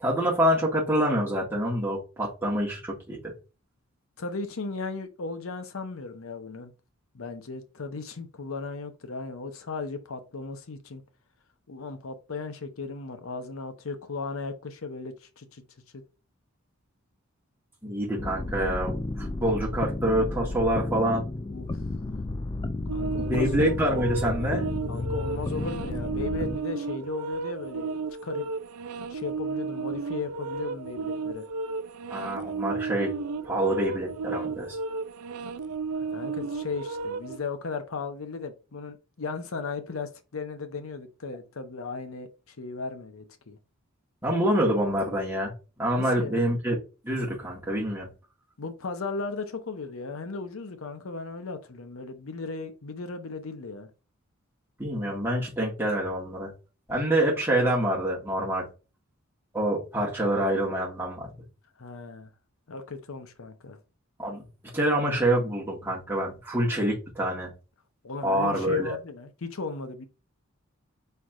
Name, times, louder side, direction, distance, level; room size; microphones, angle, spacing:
voice 1, 0.0-3.3 17.8-21.2 23.2-24.6 32.1-33.1 33.4-34.8 44.2-45.5 45.8-46.8 47.0-48.1 54.8-56.5 56.9-58.7 59.5-61.3 64.2-64.5 64.7-67.5 68.2-69.0, right 1 dB, 10° right, 1.7 m, -26 dB
voice 2, 4.2-6.7 7.1-11.0 11.7-15.6 15.9-16.0 21.5-21.8 22.9-23.5 24.9-27.9 28.2-28.5 29.1-31.4 36.0-43.6 45.9-46.4 48.6-53.9 61.8-62.3 62.7-63.8 68.0-70.1, left 4 dB, 70° left, 0.7 m, -36 dB
sound 1, 18.2-26.6, left 2 dB, 20° left, 0.3 m, -32 dB
sound 2, 22.9-37.4, right 4 dB, 90° right, 0.4 m, -33 dB
4.7 x 4.5 x 2.4 m
head